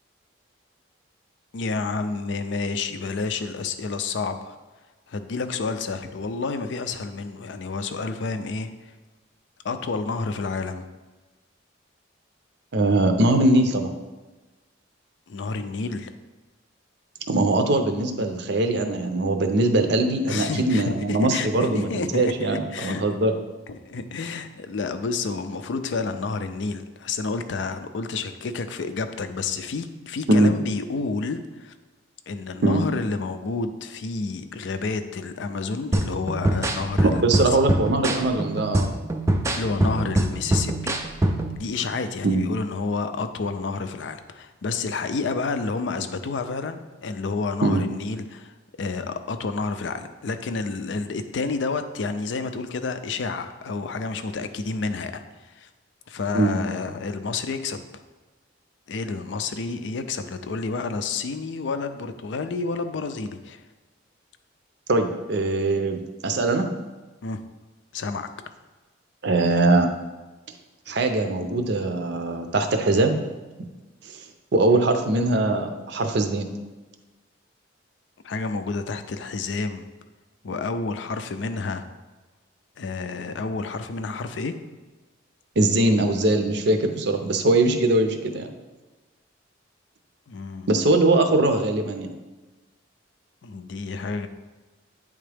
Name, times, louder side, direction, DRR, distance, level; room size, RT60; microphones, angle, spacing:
voice 1, 1.5-4.6 5.1-8.7 9.6-10.8 15.3-16.1 20.3-23.0 23.7-31.7 32.3-37.2 39.5-55.2 55.5-55.7 56.1-57.8 58.9-63.6 67.2-67.4 67.9-68.3 78.2-79.9 80.4-81.9 82.8-84.6 90.3-90.7 93.4-94.3, left 4 dB, 65° left, 9 dB, 0.4 m, -30 dB
voice 2, 12.7-13.9 17.3-23.3 30.3-30.5 32.6-32.8 37.0-38.9 42.2-42.4 47.6-47.8 56.3-56.6 64.9-66.7 69.2-69.9 70.9-73.2 74.5-76.5 85.6-88.5 90.7-92.1, right 2 dB, 55° right, 6 dB, 0.6 m, -21 dB
sound 1, 35.9-41.6, right 1 dB, 15° right, 0.3 m, -24 dB
8.5 x 3.6 x 3.4 m, 1.2 s
head